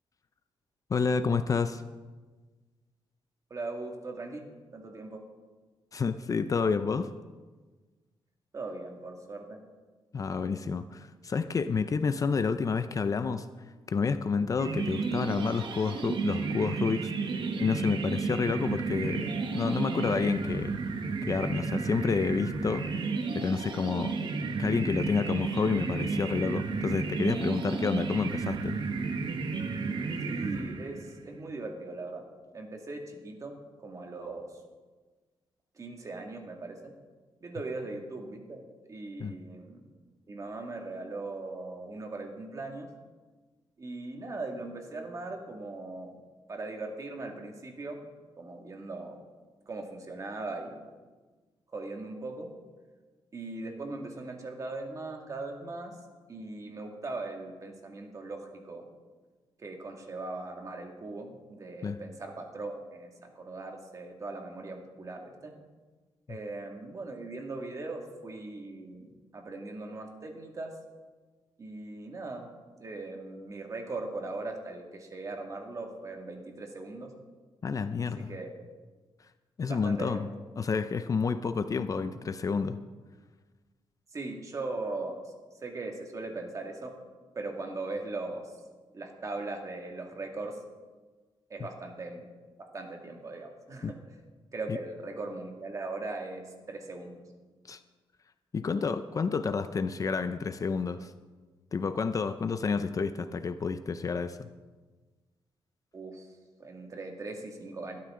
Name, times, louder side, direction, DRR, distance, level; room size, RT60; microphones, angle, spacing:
voice 1, 0.9-1.8 5.9-7.1 10.1-13.5 13.9-17.1 17.6-20.8 21.3-24.1 24.6-28.8 39.2-39.3 61.8-62.0 77.6-78.3 79.6-80.3 80.6-82.8 93.8-93.9 94.7-94.8 97.7-97.8 98.5-101.1 101.7-104.5, left 5 dB, 35° left, 11 dB, 0.5 m, -29 dB
voice 2, 3.5-4.5 4.7-5.2 8.5-9.6 30.2-32.2 32.5-34.6 35.8-36.9 37.4-38.6 38.9-39.8 40.3-42.9 43.8-46.2 46.5-48.0 48.4-49.2 49.7-50.9 51.7-52.5 53.3-55.9 56.3-58.9 59.6-65.5 66.3-70.7 71.6-72.5 72.8-77.1 78.2-78.6 79.7-80.3 84.1-85.3 85.6-86.9 87.3-88.5 88.9-90.6 91.5-92.3 92.6-94.0 94.5-97.2 105.9-106.3 106.6-108.0, right 2 dB, 35° right, 2 dB, 2.2 m, -39 dB
sound 1, 14.6-31.2, right 4 dB, 55° right, 1.4 m, -32 dB
21.0 x 13.0 x 3.8 m, 1.3 s
wide cardioid pair, 150°, 10 cm